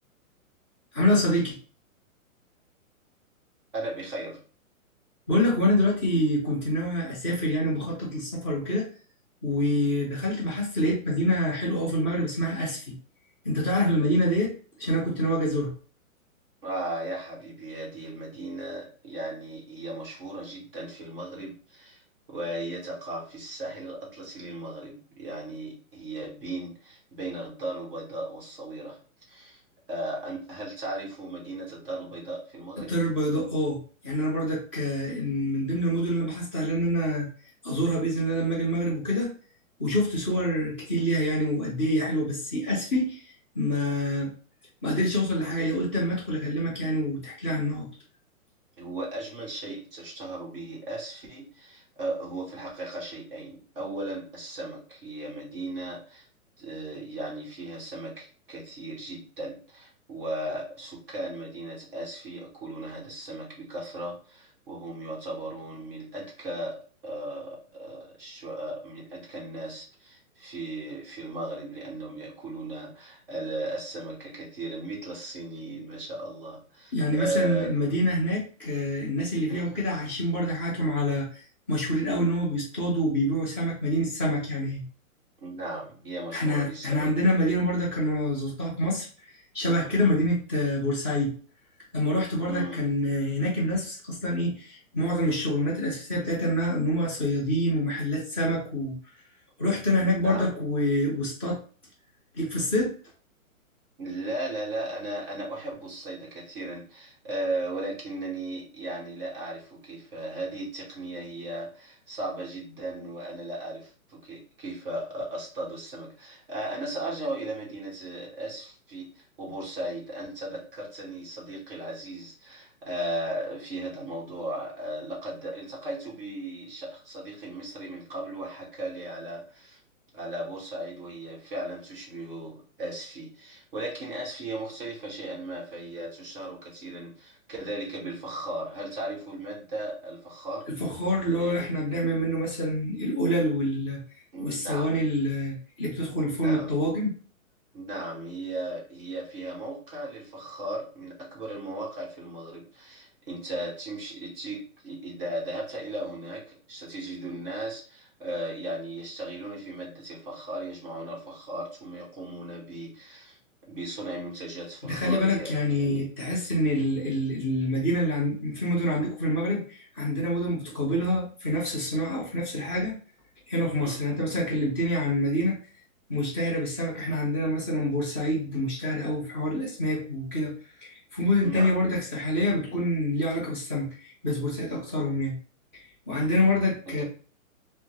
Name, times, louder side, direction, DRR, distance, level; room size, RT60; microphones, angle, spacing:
voice 1, 0.9-1.5 5.3-8.9 9.4-12.9 13.4-14.5 14.8-15.7 32.9-37.3 37.6-39.3 39.8-43.2 43.5-44.3 44.8-47.9 76.9-81.4 81.7-84.8 86.3-89.3 89.5-91.3 91.9-99.0 99.6-101.6 102.3-103.0 140.7-144.0 144.4-147.2 164.8-172.9 173.5-175.6 176.1-180.5 180.8-185.4 185.7-187.0, equal, 10° right, -10 dB, 0.4 m, -26 dB
voice 2, 3.7-4.4 16.6-22.0 22.3-29.0 29.3-29.6 29.9-32.9 40.3-40.5 48.8-56.3 56.6-66.8 67.0-77.8 79.5-79.9 85.4-87.1 89.8-90.2 92.5-92.8 100.0-100.6 104.0-129.8 130.1-140.6 141.3-141.7 144.3-144.9 146.2-146.7 147.7-163.4 163.7-166.0 173.6-174.0 181.4-181.7 186.9-187.0, right 1 dB, 40° right, -2 dB, 1.0 m, -36 dB
3.3 x 2.1 x 2.8 m, 0.40 s
hypercardioid pair, 165°, 43 cm